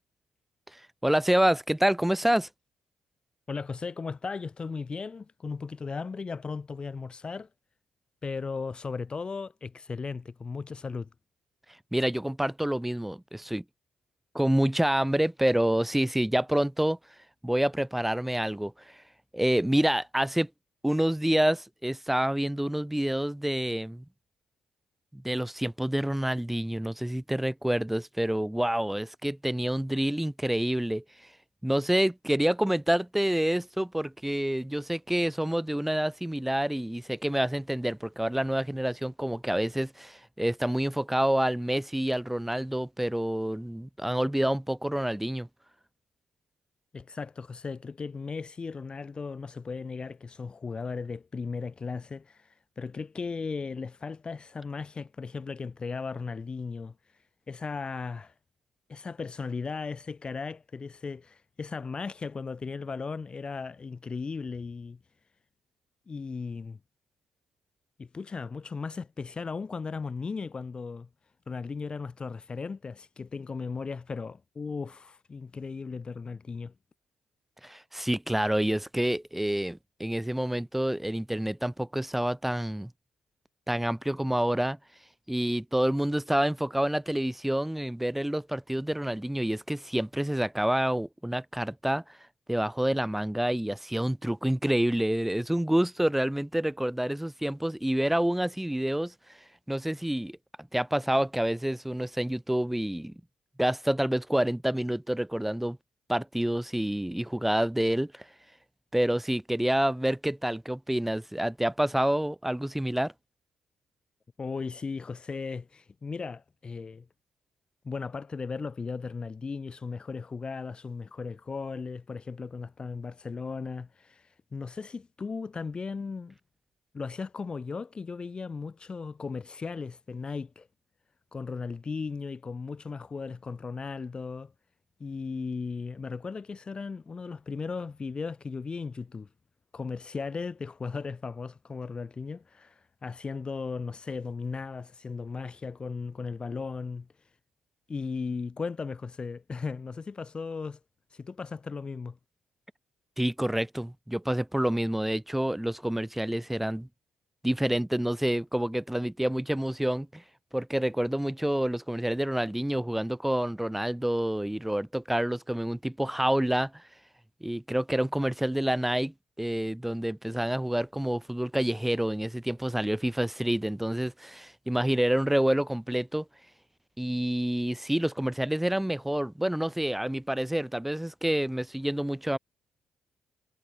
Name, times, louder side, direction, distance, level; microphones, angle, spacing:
voice 1, 0.7-2.5 11.9-13.6 14.3-17.0 17.4-19.0 19.3-20.5 20.8-24.0 25.1-31.0 31.6-45.5 77.6-82.9 83.7-84.8 85.3-92.0 92.5-99.1 99.7-103.1 103.6-105.8 106.1-108.2 108.9-113.1 153.2-156.9 157.4-160.2 160.5-166.8 167.4-176.2 177.0-182.4, right 1 dB, 5° right, 3.3 m, -28 dB
voice 2, 3.5-7.5 8.2-11.1 46.9-56.9 57.5-58.3 58.9-65.0 66.1-66.8 68.0-71.1 71.5-76.7 114.4-117.1 117.8-126.4 126.9-130.7 131.3-134.5 135.0-139.3 139.7-147.1 147.9-150.8 151.1-152.2, left 4 dB, 40° left, 2.1 m, -36 dB
hypercardioid pair, 45°, 3 cm